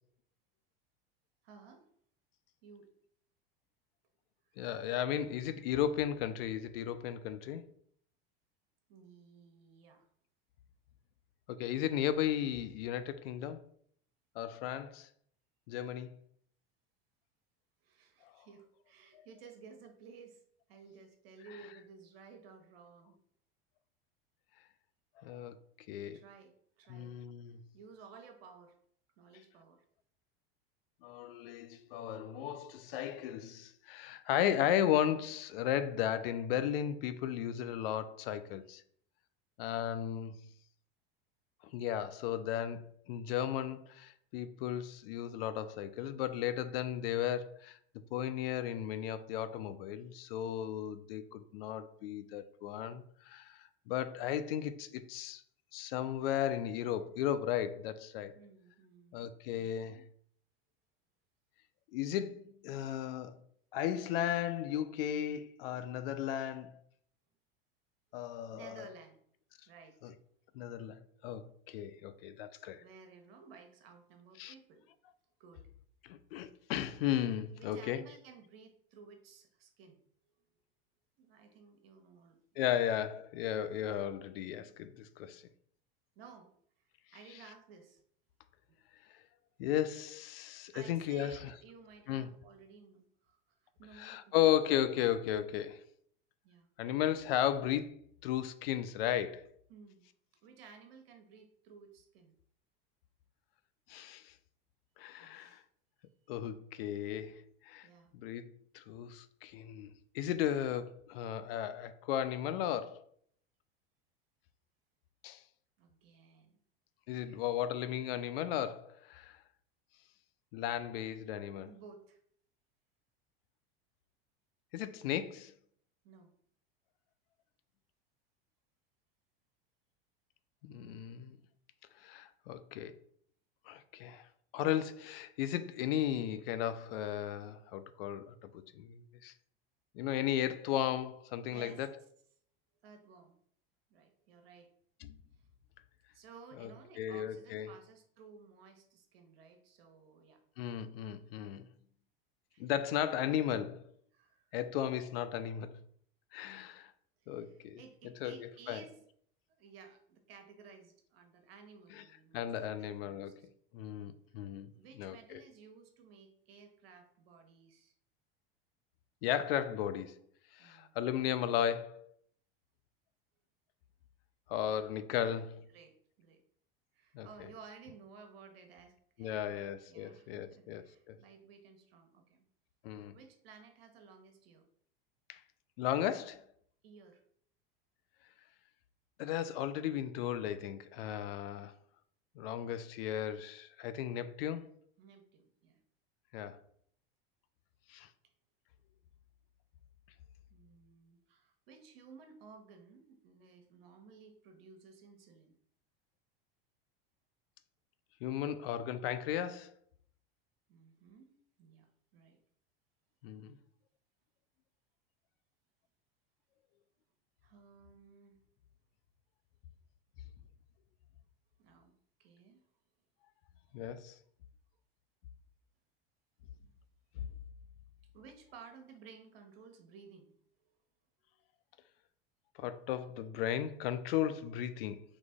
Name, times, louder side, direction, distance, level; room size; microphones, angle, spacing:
voice 1, 1.4-1.9 2.6-2.9 8.9-10.1 17.8-20.4 20.7-23.2 26.1-27.1 27.7-28.8 29.2-29.8 58.3-60.0 68.5-69.2 69.6-70.1 72.7-74.8 75.4-75.7 77.6-80.0 80.4-80.5 81.2-82.9 86.2-86.5 87.1-88.0 90.7-94.7 96.4-96.7 99.7-100.1 100.4-102.4 105.2-105.6 107.8-108.1 115.8-116.6 117.2-117.4 121.6-122.2 126.0-126.3 141.5-141.8 142.8-143.4 143.9-144.7 146.1-150.4 152.5-152.7 154.1-154.6 157.3-159.0 159.5-163.5 164.7-167.9 170.6-170.9 174.6-174.8 175.2-175.4 175.7-176.4 176.9-182.4 183.1-184.6 186.8-187.2 195.0-195.8 200.5-205.6 210.7-212.4 217.4-218.4 221.6-221.9 222.2-222.6 228.1-230.3, right 5 dB, 75° right, 1.0 m, -56 dB
voice 2, 4.6-7.6 11.5-13.6 14.4-15.1 15.7-16.2 25.2-25.6 25.9-26.2 26.9-27.6 31.0-38.8 39.6-40.4 41.7-47.8 48.1-53.6 53.9-55.4 55.7-58.4 59.1-60.0 61.9-63.3 63.7-66.8 68.1-68.9 70.0-70.1 70.5-72.8 74.4-74.5 76.0-78.0 82.6-85.4 89.6-91.5 92.1-92.3 94.0-95.8 96.8-99.4 103.9-104.3 105.0-105.6 106.3-107.9 108.1-108.5 108.7-113.0 115.2-115.4 117.1-119.4 120.5-121.7 124.7-125.5 130.6-131.4 132.0-132.9 133.7-134.3 134.5-139.3 139.9-141.9 145.0-145.2 146.6-146.7 147.0-147.7 150.6-151.7 152.6-153.9 154.5-155.8 156.3-156.9 157.3-157.8 158.2-158.8 161.9-162.0 162.3-163.4 163.7-164.7 165.0-165.4 169.2-170.2 170.5-172.1 174.5-175.5 177.1-177.3 179.2-181.2 182.8-183.1 185.3-185.4 185.8-186.4 189.2-191.7 192.4-194.7 196.3-196.6 197.9-198.1 208.2-209.7 213.2-213.6 223.7-224.1 227.2-227.3 232.6-235.0, left 11 dB, 70° left, 0.5 m, -35 dB
4.1 x 3.0 x 3.5 m
hypercardioid pair, 100°, 30 cm